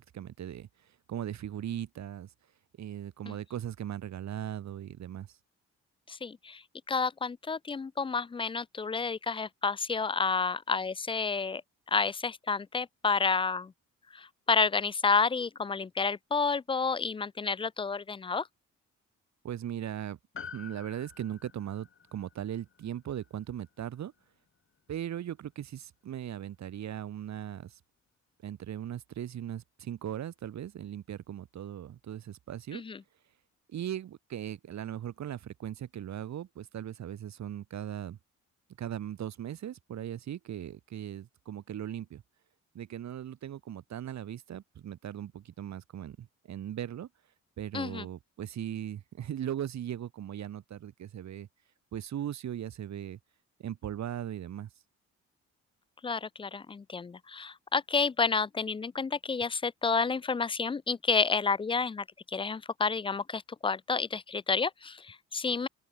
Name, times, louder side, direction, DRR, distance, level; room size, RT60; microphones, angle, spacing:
voice 1, 0.0-2.3 2.8-5.4 19.4-24.1 24.9-27.8 28.4-32.8 33.7-38.2 38.8-42.2 42.7-47.1 47.6-51.5 51.9-53.2 53.6-54.7, right 10 dB, 65° right, 3.4 m, -38 dB
voice 2, 6.1-6.6 6.9-11.6 11.9-13.7 14.1-18.5 32.7-33.0 47.7-48.0 56.0-65.7, left 4 dB, 20° left, 0.4 m, -30 dB
Piano, 20.3-25.0 25.2-25.3, left 6 dB, 45° left, 3.9 m, -50 dB
open air
cardioid pair, 90°, 30 cm